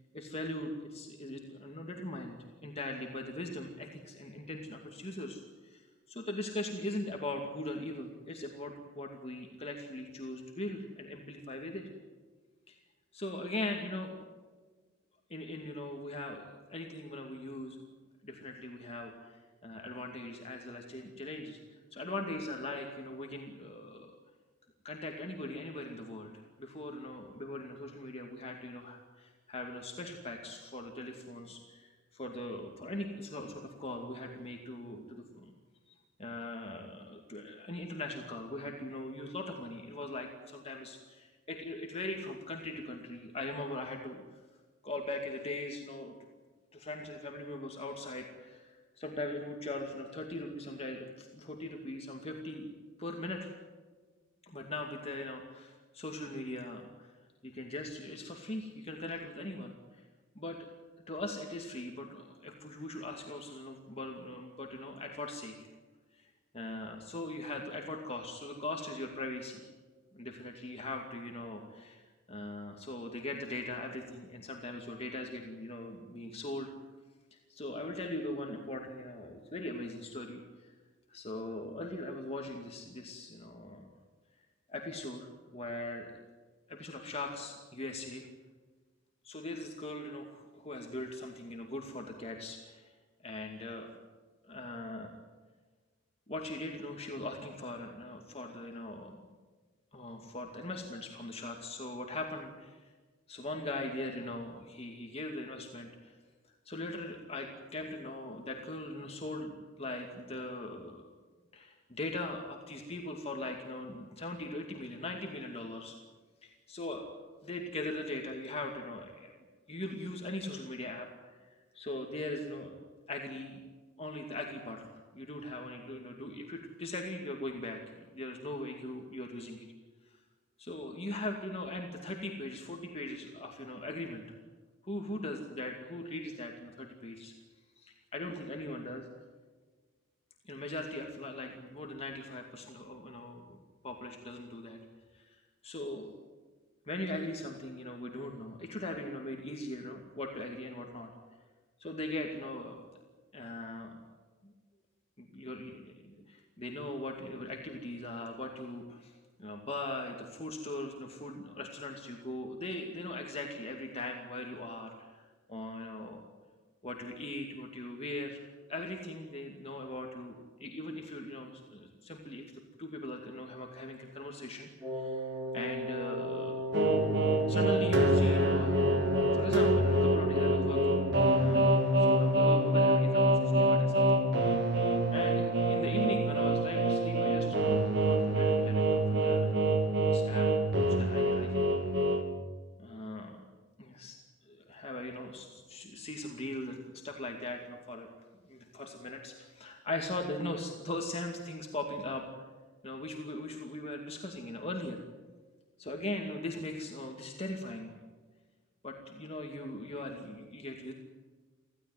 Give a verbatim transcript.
Its value is, is, is not determined entirely by the wisdom, ethics, and intention of its users. So the discussion isn't about good or evil, it's about what we collectively choose to build and amplify with it. So again, you know, in, in you know, we have anything when we use, definitely we have uh, advantages as well as challenges. So advantages are like, you know, we can uh, contact anybody, anywhere in the world. Before, you know, before you know, social media, we had to, you know, have you know, special packs for the telephones, for the for any sort of call we had to make to to the phone. Uh, to any international call, we had to, you know, use a lot of money. It was like sometimes it, it varied from country to country. I remember I had to call back in the days, you know, to friends and family members outside. Sometimes it would charge, you know, thirty rupees, sometimes forty rupees, some fifty per minute. But now with the, you know, social media, you can just, it's for free. You can connect with anyone. But to us, it is free. But if we, we should ask ourselves, you know, but, but you know, at what sake? Uh, so you have to, at what cost? So the cost is your privacy. Definitely you have to, you know, uh, so they get the data, everything, and sometimes your data is getting, you know, being sold. So I will tell you the one important, you know, it's very amazing story. So earlier I was watching this, this, you know, episode where, episode of Sharks U S A. So there's this girl, you know, who has built something, you know, good for the cats, and uh, uh, what she did, you know, she was asking for uh, for the you know uh, for the investments from the sharks. So what happened? So one guy there, you know, he, he gave the investment. So later I came to know that girl, you know, sold like the data of these people for like, you know, seventy to eighty million, ninety million dollars. So they gather the data. You have to know. You use any social media app. So there is no agree, only the agree button. You don't have any, you know, do, if you disagree, you are going back. There is no way you, you are using it. So you have to, you know, and the thirty pages, forty pages of, you know, agreement. Who who does that? Who reads that in thirty pages? I don't think anyone does. You know, majority of, like more than ninety-five percent of, you know, population doesn't do that. So when you agree something, you know, we don't know. It should have been, you know, made easier, you know, what to agree and what not. So they get, you know, uh, your, they know what your activities are, what you, you know, buy, the food stores, the food restaurants you go. They they know exactly every time where you are, or, you know, what you eat, what you wear, everything they know about you. Even if you, you know, simply if the two people are, you know, have a, having a conversation, and uh, suddenly you see, you know, for example, the product is working, so whether it's a something, and in the evening when I was trying to sleep, I just, you know, this app, which I uh, yes, have a, you know, see some reels and stuff like that, you know, for for some minutes. I saw the, you know, those same things popping up, you know, which we which we were discussing, you know, earlier. So again, you know, this makes, you know, this is terrifying. But you know, you you are you get with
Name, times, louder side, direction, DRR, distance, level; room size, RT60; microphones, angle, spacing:
voice 1, 0.1-2.4 2.6-11.9 12.7-12.8 13.1-14.2 15.3-16.4 16.7-17.8 18.2-24.1 24.8-35.5 35.9-44.4 44.8-46.1 46.7-52.7 53.0-53.5 54.4-57.1 57.4-60.0 60.3-60.6 61.1-65.7 66.1-69.7 70.1-72.0 72.3-76.7 77.3-80.7 81.1-83.9 84.7-86.2 86.7-88.3 89.2-92.9 93.2-93.9 94.4-95.1 96.3-99.2 99.9-102.9 103.3-106.2 106.7-111.1 111.5-116.0 116.4-119.4 119.7-121.4 121.7-122.8 123.1-123.6 124.0-129.7 130.6-134.2 134.8-137.3 137.8-139.1 140.5-143.6 143.8-144.8 145.1-146.3 146.9-151.1 151.8-152.8 153.3-154.0 154.4-154.5 155.2-159.1 159.4-166.2 166.8-168.4 168.7-172.4 172.8-176.6 177.5-178.8 179.3-181.0 181.3-184.2 185.1-189.7 190.1-190.5 190.9-191.7 192.8-193.4 193.8-198.1 198.5-202.2 202.8-205.0 205.8-207.9 208.8-210.9, left 1 dB, 30° left, 2 dB, 2.4 m, -40 dB
Wind instrument woodwind instrument, 174.8-182.1, equal, 10° right, 7.5 m, -36 dB
sound 1, 176.7-192.2, right 1 dB, 60° right, 2.9 m, -26 dB
26.0 x 16.5 x 9.4 m, 1.4 s
head